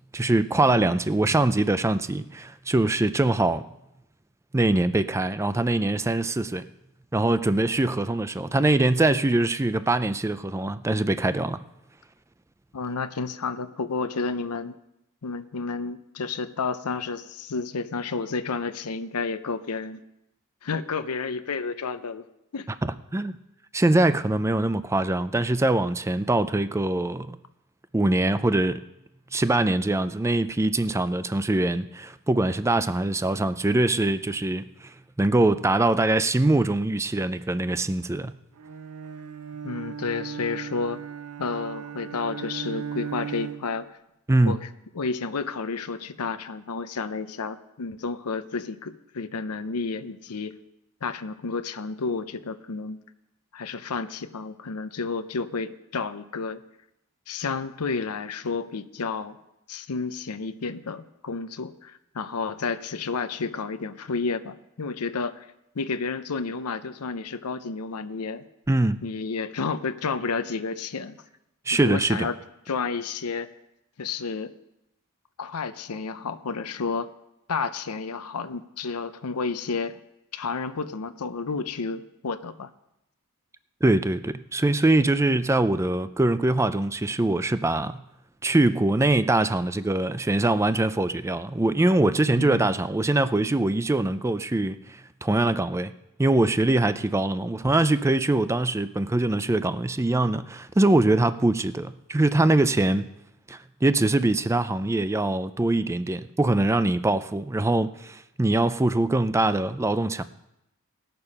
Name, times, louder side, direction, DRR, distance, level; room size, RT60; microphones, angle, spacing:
voice 1, 0.1-3.6 4.5-6.6 7.1-11.6 23.1-23.4 23.7-27.4 27.9-28.8 29.3-38.3 44.3-44.6 68.7-69.0 71.7-72.3 83.8-88.0 88.4-95.9 96.2-103.0 103.5-110.2, right 2 dB, 15° right, 13 dB, 0.4 m, -23 dB
voice 2, 12.7-14.8 15.2-20.0 20.6-22.2 22.5-22.7 39.6-41.0 41.4-43.9 44.5-44.7 44.9-50.6 51.0-53.0 53.5-56.6 57.3-59.4 59.7-65.5 65.7-68.4 69.0-71.2 71.7-72.4 72.7-73.5 74.0-74.5 75.4-77.1 77.5-80.0 80.3-82.7 92.4-92.7, left 4 dB, 85° left, 11 dB, 0.7 m, -31 dB
Bowed string instrument, 38.6-43.8, right 8 dB, 90° right, 0.6 m, -37 dB
18.5 x 6.8 x 5.5 m, 0.86 s
head